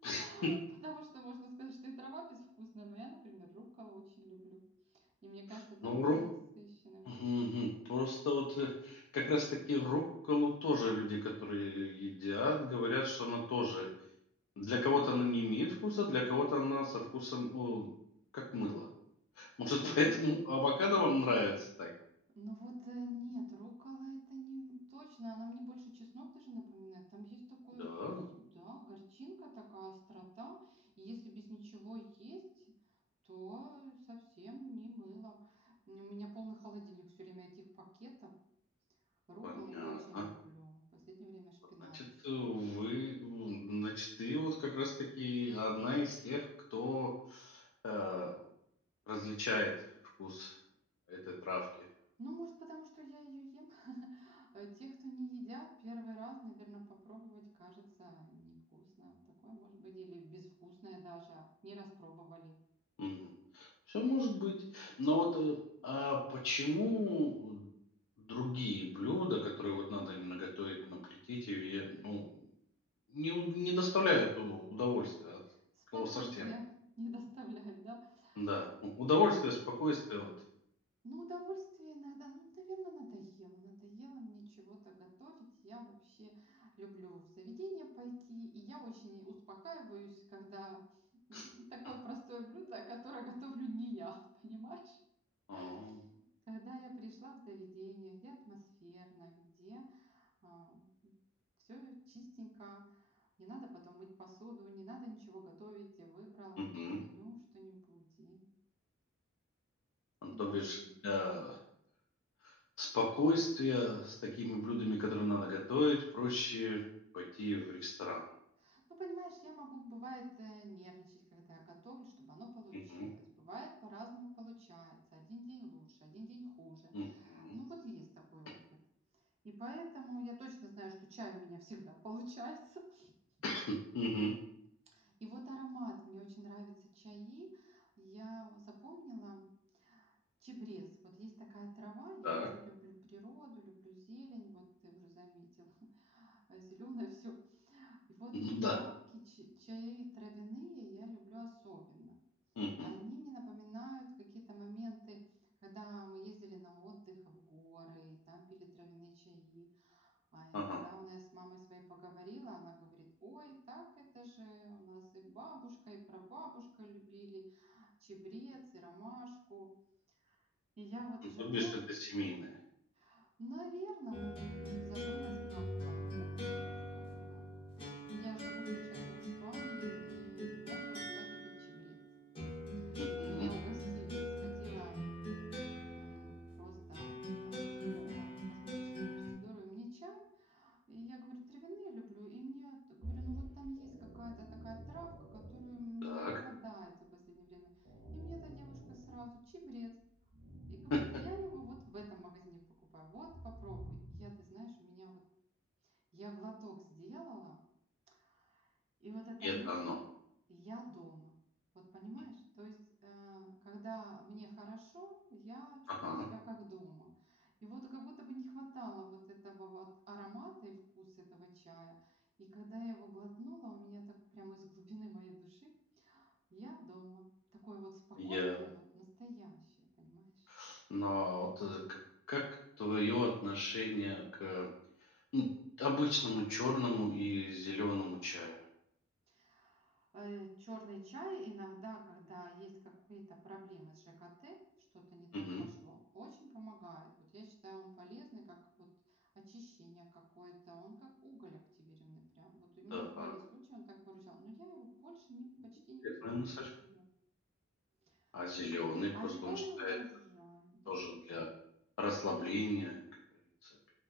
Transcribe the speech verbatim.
Ну, потому что можно сказать, что и трава безвкусная, но я, например, рукколу очень люблю. И мне кажется, Ну, такой ру насыщенный Мгм, вкус. мгм. Просто вот, э, как раз таки рукколу тоже люди, которые едят, говорят, что она тоже для кого-то она не имеет вкуса, для кого-то она со вкусом, ну, как мыло. Может, поэтому авокадо вам нравится так? Ну вот, э, нет, руккола- это не точно, она мне больше чеснок даже напоминает. Там есть такой Да? вкус, да, горчинка такая, острота. И если без ничего есть, то совсем не мыло. У меня полный холодильник все время этих пакетов. Рукколу очень Понятно. люблю. В последнее время шпинат Значит, э, еще. вы, м, значит, ты вот как раз таки одна из тех, кто, э, различает вкус этой травки. Ну, может, потому что я ее ем. Э, Те, кто не едят, первый раз, наверное, попробовать кажется невкусно. Такое может быть, или безвкусное даже. Не распробовали. Все может быть. Но вот, э, а почему другие блюда, которые вот надо именно готовить на плите, тебе, ну, не у не доставляют у удовольствия от слова совсем? Спокойствие не доставляет, да? Да, у удовольствие, спокойствие вот. Ну, удовольствие иногда, ну, наверное, надоело. Надоело мне чего-то готовить. Я вообще люблю в заведение пойти, и я очень успокаиваюсь, когда м, такое простое блюдо, которое готовлю не я, понимаешь? А, Когда я пришла в заведение, где атмосферно, где все чистенько, не надо потом мыть посуду, не надо ничего готовить, я выбрала мгм. меню что-нибудь и, Ну, и то бишь, довольна. для спокойствия с такими блюдами, которые надо готовить, проще пойти в ресторан. Ну, понимаешь, я могу, бывает, э, нервничать, когда я готовлю, чтобы оно Мгм, получилось. Бывает, по-разному получается. Один день лучше, один день хуже. мгм. Ну, вот есть такой опыт. И поэтому я точно знаю, что чай у меня всегда получается. Мгм. И вот аромат, мне очень нравятся чаи. Я запомнила чебрец. Вот есть такая трава, я Так. очень люблю природу, люблю зелень, вот ты уже заметил, зеленое все. И вот Ну да. травки, ч- чаи травяные я люблю особенно. Мгм. Они мне напоминают какие-то моменты, когда мы ездили на отдых в горы, и там пили травяные чаи. А и Ага. недавно я с мамой своей поговорила, она говорит: ой, так это же у нас и бабушка, и прабабушка любили чебрец, и ромашку. И я вот Ну, то бишь живу, это семейное. наверное, может быть, зато нас как-то очень вспомнила. И я живу сейчас в Испании, и я буду называть это чебрец. Мгм. Меня угостили, сходила м, просто там заказала косметическую процедуру, и мне чай. И я говорю, травяные люблю. И мне, т- говорю, ну вот там есть какая-то такая травка, которую мне не Так. попадается в последнее время. И мне эта девушка сразу чебрец. И говорит, я его вот в этом магазине покупаю. Вот попробуй. Я, ты знаешь, у меня вот, я глоток сделала, и вот И эта это оно. мысль, я дома. Вот понимаешь? То есть, э, когда мне хорошо, я чувствую Ага. себя как дома. И вот как будто бы не хватало вот этого вот аромата и вкуса этого чая. И когда я его глотнула, у меня так прямо из глубины моей души, я дома. Такое вот Я спокойствие, вот настоящее, понимаешь? но вот, э, к как твое отношение к, ну, обычному черному и зеленому чаю? Черный чай иногда, когда есть какие-то проблемы с Ж К Т, что-то не так Мгм. пошло, очень помогает. Вот я считаю, он полезный, как вот очищение какое-то. Он как уголь активированный прям. Вот у меня Так, бывали случаи, он так выручал. Но я его больше не, почти не интересная пью. мысль. Спасибо. А зеленый А просто он зеленый считается обожаю, да. тоже для расслабления, как говорится, опять.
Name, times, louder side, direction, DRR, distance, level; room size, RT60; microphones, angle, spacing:
voice 1, 0.1-4.6 4.9-7.2 19.5-20.4 20.7-20.9 22.4-32.6 33.2-38.3 39.3-42.5 52.2-59.2 59.4-62.6 75.5-76.7 77.0-78.7 81.0-90.8 91.3-95.0 95.5-101.1 101.6-108.4 110.3-110.9 118.6-128.1 128.3-128.6 129.4-133.1 134.9-139.4 139.7-140.1 140.4-145.7 146.0-147.3 147.6-148.3 148.6-148.9 149.2-152.2 152.8-155.2 155.6-169.7 170.3-170.4 170.8-171.8 173.0-177.5 177.8-181.3 181.6-182.0 182.8-185.0 185.9-197.7 198.1-199.9 200.7-202.6 202.9-205.2 206.1-207.6 208.2-208.7 209.0-209.8 210.5-211.3 211.7-212.8 213.0-215.8 216.1-225.7 226.0-227.2 227.6-230.5 239.3-242.7 243.1-244.6 244.9-255.5 255.9-257.0 259.1-261.1, right 1 dB, 30° right, 1 dB, 0.3 m, -50 dB
voice 2, 5.8-6.2 7.1-13.9 14.6-17.9 18.3-18.9 19.4-21.9 27.8-28.2 39.4-40.2 41.9-48.4 49.1-49.7 50.2-50.5 51.1-51.7 63.0-63.7 63.9-65.6 65.8-67.7 68.3-71.0 71.3-72.3 73.1-75.4 75.9-76.4 78.4-78.7 79.0-80.3 91.3-91.5 95.5-96.0 106.6-107.0 110.2-110.8 111.0-111.6 112.4-116.8 117.1-118.2 122.9-123.1 126.9-127.5 133.4-134.3 142.2-142.5 148.4-148.7 152.6-152.9 160.5-160.8 171.4-172.6 183.0-183.5 196.0-196.3 200.9-201.0 209.4-209.9 215.9-216.2 228.2-228.6 230.5-232.0 232.3-232.4 232.8-234.7 235.3-235.5 235.8-238.6 245.3-245.6 252.9-253.3 256.2-256.7 258.3-259.9 260.9-261.5 262.0-263.0 263.6-263.7, left 2 dB, 85° left, -1 dB, 0.3 m, -35 dB
sound 1, 174.1-189.3, equal, 25° left, 0.5 m, -43 dB
sound 2, 193.0-196.1 197.4-199.7 200.2-202.1 203.1-204.2, right 1 dB, 75° right, 0.6 m, -50 dB
2.6 x 2.2 x 2.3 m, 0.71 s
head